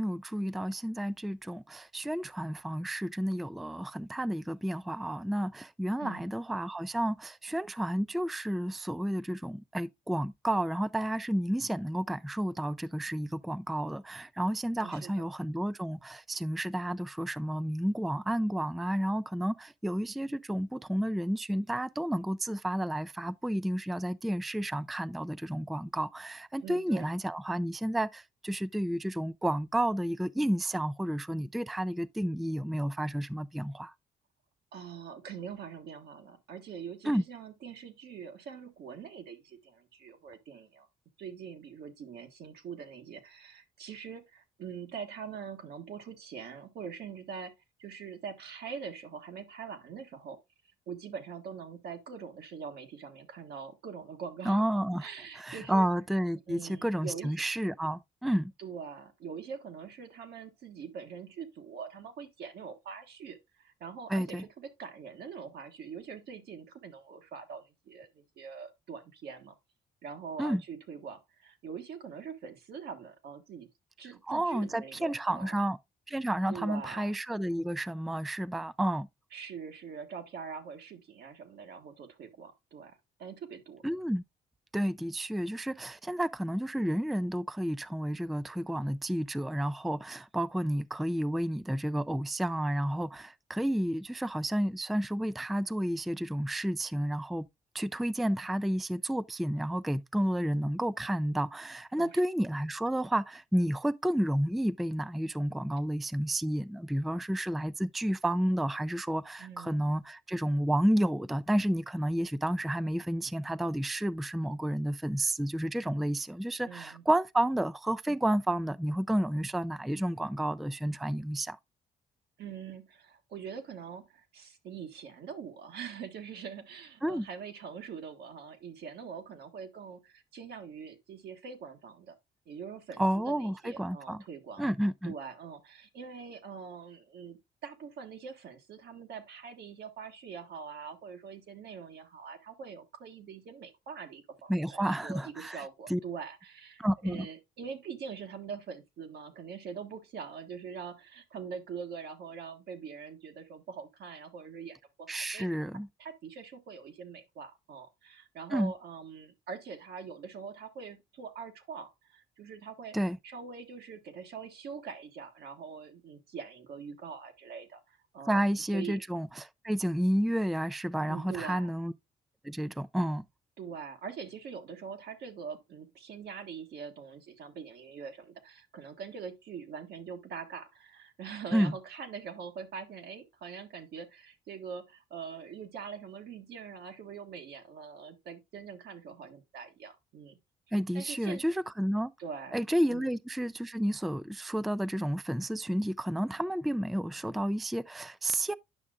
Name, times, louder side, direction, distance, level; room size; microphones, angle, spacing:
voice 1, 0.0-33.9 37.0-37.2 54.5-55.1 55.4-58.5 64.1-64.4 70.4-70.6 74.3-75.8 76.1-79.1 83.8-84.2 84.7-97.5 97.7-121.6 127.0-127.3 133.0-134.2 134.6-135.1 144.5-145.6 145.9-146.0 146.8-147.3 155.1-155.9 158.5-158.7 162.9-163.2 168.3-171.9 172.4-173.2 181.5-181.8 190.7-192.1 192.5-198.5, right 1 dB, ahead, 0.4 m, -31 dB
voice 2, 6.0-6.3 14.8-15.1 26.6-27.1 34.7-40.9 41.2-47.5 47.8-50.4 50.9-54.6 55.0-55.9 56.5-57.3 58.6-69.5 70.0-73.7 74.0-75.6 76.5-77.1 79.3-83.8 102.0-102.2 109.4-109.8 116.7-117.0 122.4-132.1 132.5-134.6 135.0-155.5 156.0-163.0 163.2-168.4 168.7-169.0 171.1-171.7 173.6-190.4 190.9-191.4 192.2-192.6 192.9-193.1, right 6 dB, 70° right, 1.5 m, -43 dB
9.7 x 6.0 x 2.4 m
supercardioid pair, 60°, 17 cm